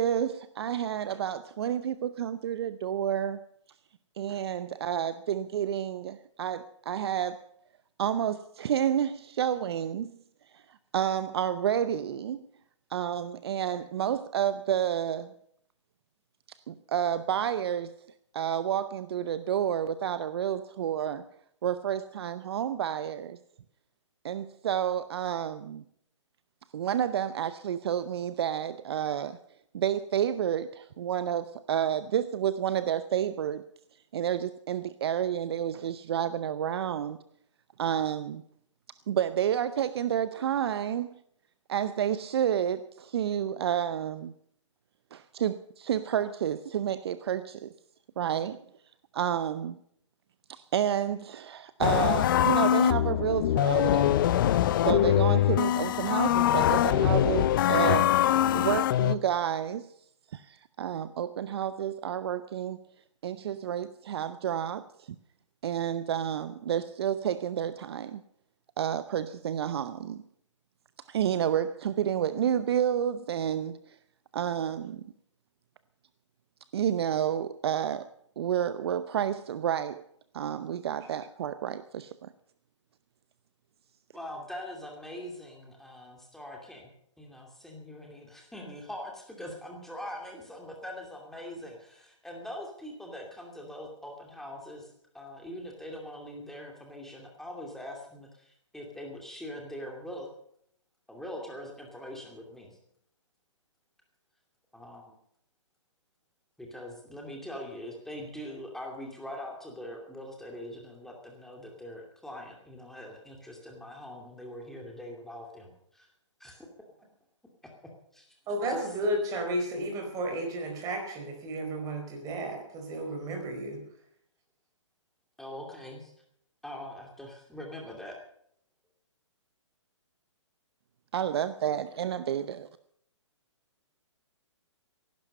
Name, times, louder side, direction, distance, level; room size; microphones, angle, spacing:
voice 1, 0.0-3.4 4.2-7.4 8.0-10.2 10.5-10.6 10.9-12.4 12.9-15.3 16.7-17.9 18.3-21.2 21.6-23.4 24.2-25.8 26.7-29.4 29.7-33.6 34.1-37.2 37.8-38.4 39.1-41.2 41.7-44.3 45.1-47.7 48.2-48.6 49.1-49.8 50.5-54.2 54.8-58.1 58.5-59.9 60.3-62.8 63.2-65.1 65.6-68.2 68.8-70.2 71.1-73.9 74.3-75.1 76.7-78.1 78.4-80.0 80.3-82.3 131.1-132.7, right 9 dB, 55° right, 0.7 m, -30 dB
Vietnam Robot Flashback, 51.8-59.1, left 12 dB, 45° left, 0.7 m, -23 dB
voice 2, 84.1-86.9 87.2-100.3 101.1-102.8 104.7-105.1 106.6-116.1 116.4-116.7 118.1-118.3 118.7-118.8 125.4-126.1 126.6-128.2, left 1 dB, ahead, 2.5 m, -42 dB
voice 3, 118.5-123.8, right 1 dB, 20° right, 4.5 m, -33 dB
15.5 x 11.5 x 6.7 m
hypercardioid pair, 135°, 16 cm